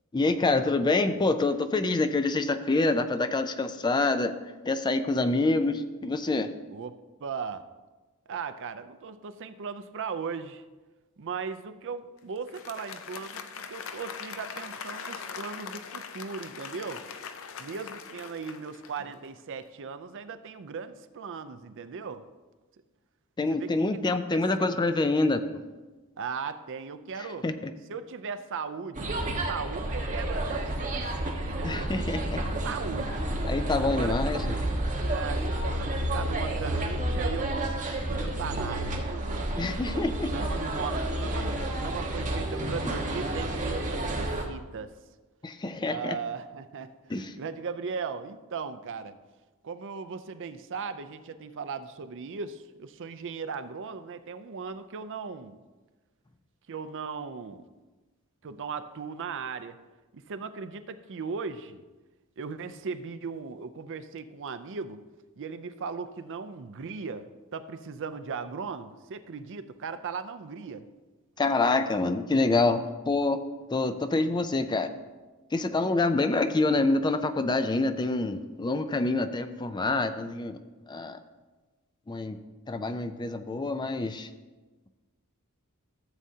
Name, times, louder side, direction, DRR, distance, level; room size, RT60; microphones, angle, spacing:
voice 1, 0.1-4.4 4.7-6.5 23.4-25.6 27.4-27.7 31.6-32.4 33.5-34.5 39.6-40.4 42.8-42.9 45.4-46.2 47.1-47.4 71.4-73.4 73.7-74.9 75.5-80.6 80.9-81.2 82.1-82.4 82.7-84.3, left 3 dB, 20° left, 9 dB, 0.4 m, -26 dB
voice 2, 7.2-7.6 8.3-10.6 11.2-17.0 17.6-22.3 23.5-23.7 24.1-24.8 26.2-27.5 27.9-32.3 32.6-33.2 33.8-34.4 35.1-39.6 40.3-44.9 45.8-49.2 49.6-55.5 56.7-57.6 58.4-59.8 60.1-61.8 62.4-65.0 65.4-70.9, right 5 dB, 60° right, 11 dB, 0.5 m, -38 dB
Applause, 12.4-19.3, left 6 dB, 65° left, 0.6 m, -41 dB
sound 1, 28.9-44.4, right 1 dB, 35° right, 1.4 m, -30 dB
14.5 x 7.6 x 2.8 m, 1.2 s
head